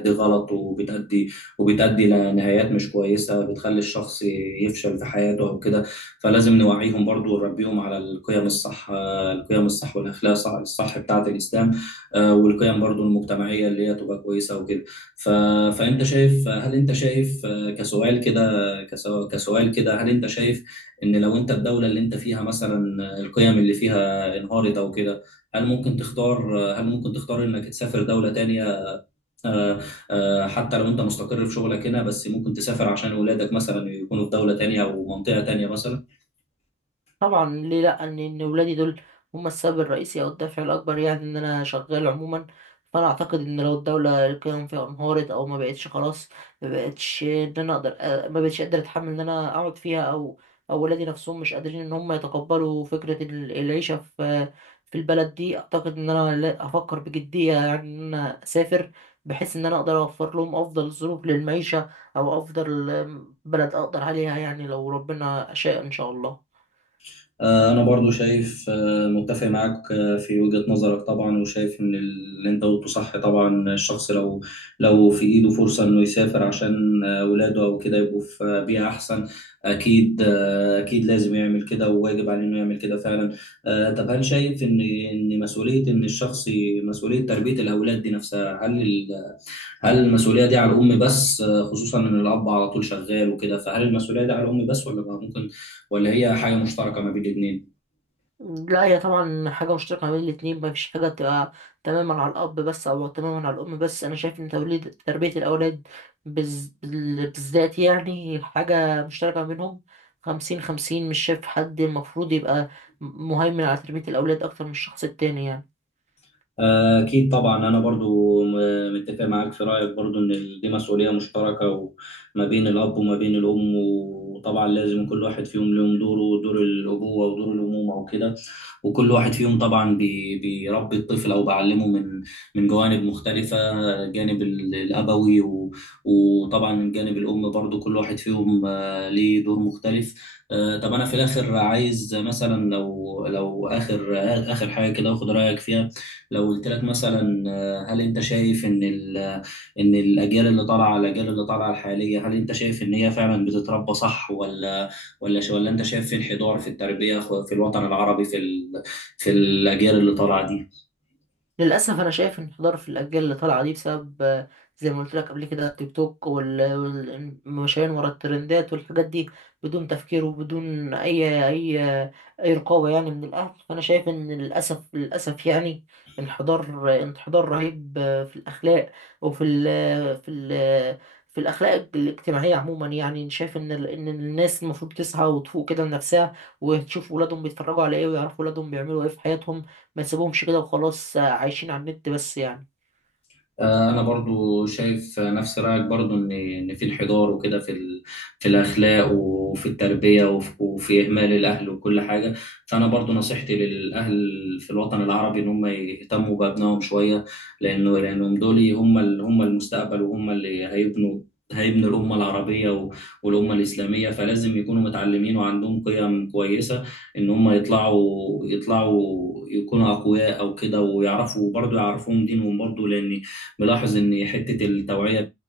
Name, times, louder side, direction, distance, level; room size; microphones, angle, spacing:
voice 1, 0.0-25.2 25.5-29.0 29.4-36.0 67.0-67.1 67.4-97.6 116.6-160.6 193.6-211.2 211.5-225.2, right 1 dB, 35° left, 0.9 m, -21 dB
voice 2, 37.2-38.9 39.3-42.4 42.9-50.3 50.7-66.4 98.4-109.8 110.2-115.6 161.6-164.4 164.8-175.8 176.2-192.6, right 2 dB, 40° right, 0.7 m, -24 dB
2.3 x 2.3 x 3.5 m
head